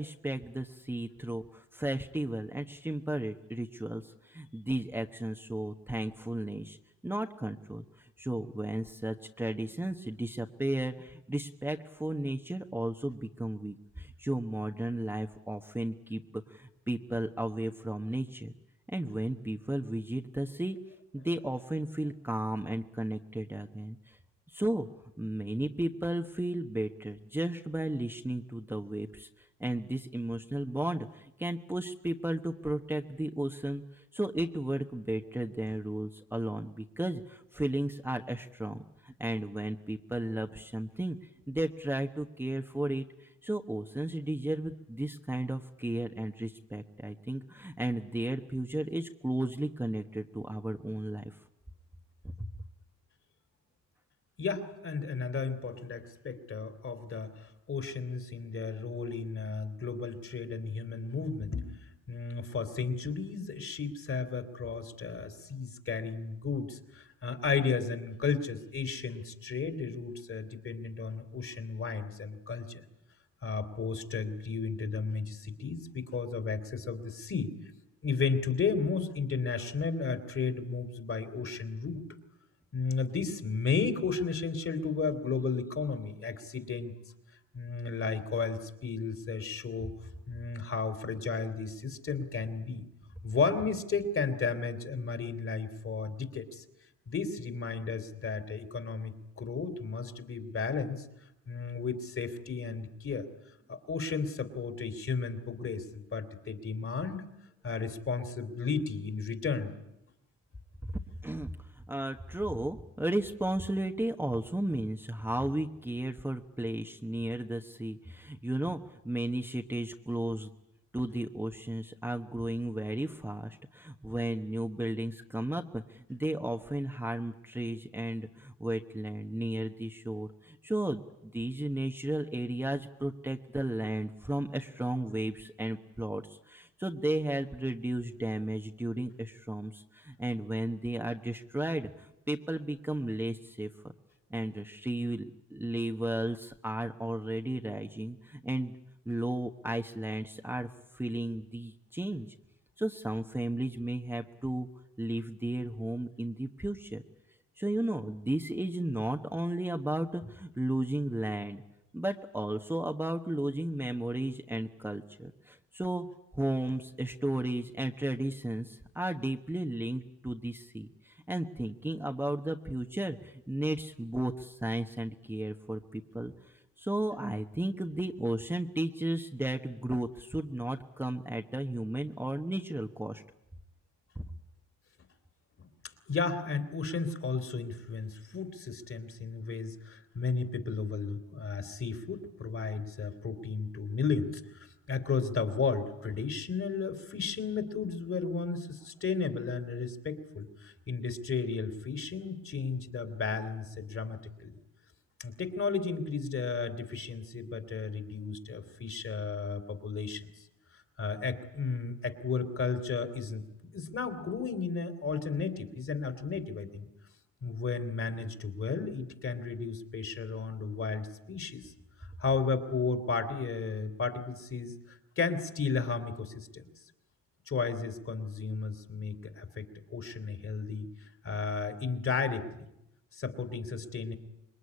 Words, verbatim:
Respect the sea through festival and simple rit- rituals. These actions show thankfulness, not control. So when such traditions disappear, respect for nature also become weak. So modern life often keep people away from nature. And when people visit the sea, they often feel calm and connected again. So many people feel better just by listening to the waves, and this emotional bond can push people to protect the ocean. So it works better than rules alone because feelings are strong, and when people love something, they try to care for it. So oceans deserve this kind of care and respect, I think, and their future is closely connected to our own life. Yeah, and another important aspect uh, of the oceans in their role in uh, global trade and human movement. Mm, for centuries, ships have uh, crossed uh, seas carrying goods, uh, ideas, and cultures. Asian trade routes uh, dependent on ocean winds and culture. Uh, post uh, grew into the major cities because of access of the sea. Even today, most international uh, trade moves by ocean route. Mm, This make ocean essential to a global economy. Accidents mm, like oil spills uh, show mm, how fragile this system can be. One mistake can damage a marine life for decades. This reminds us that economic growth must be balanced mm, with safety and care. Uh, oceans support a human progress, but they demand uh, responsibility in return. Uh, true, responsibility also means how we care for place near the sea. You know, many cities close to the oceans are growing very fast. When new buildings come up, they often harm trees and wetland near the shore. So these natural areas protect the land from strong waves and floods. So they help reduce damage during storms, and when they are destroyed, people become less safer, and sea levels are already rising, and low islands are feeling the change. So some families may have to leave their home in the future. So you know, this is not only about losing land, but also about losing memories and culture. So homes, stories, and traditions are deeply linked to the sea, and thinking about the future needs both science and care for people. So I think the ocean teaches that growth should not come at a human or natural cost. Yeah, and oceans also influence food systems in ways many people overlook. Uh, seafood provides uh, protein to millions across the world. Traditional fishing methods were once sustainable and respectful. Industrial fishing changed the balance dramatically. Technology increased uh, deficiency but uh, reduced uh, fish uh, populations. Uh, ac- mm, aquaculture is is now growing in an alternative. Is an alternative, I think. When managed well, it can reduce pressure on wild species. However, poor party, uh, particles can still harm ecosystems. Choices consumers make affect ocean healthy uh, indirectly. Supporting sustainable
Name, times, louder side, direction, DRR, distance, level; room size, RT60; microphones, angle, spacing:
voice 1, 0.0-6.8 7.0-18.5 18.9-20.8 21.1-24.2 24.5-24.9 25.2-29.3 29.6-51.4 52.4-52.5 110.8-111.5 111.9-120.5 120.9-143.7 144.3-148.8 149.0-152.3 152.8-154.7 155.0-157.0 157.6-161.6 161.9-166.0 166.3-183.2 184.2-184.3, right 1 dB, 5° right, 5 dB, 1.2 m, -34 dB
voice 2, 54.4-72.8 73.4-77.5 78.0-82.0 82.7-86.9 87.5-89.9 90.3-92.8 93.2-96.6 97.1-101.0 101.5-103.2 103.7-107.3 107.6-109.7 185.6-185.7 186.1-204.5 205.2-210.3 211.0-213.4 213.7-216.9 217.4-221.7 222.0-226.7 227.5-230.9 231.2-232.7 233.1-234.2, left 5 dB, 45° left, 9 dB, 3.2 m, -34 dB
26.0 x 21.5 x 9.7 m, 0.83 s
cardioid pair, 90°, 30 cm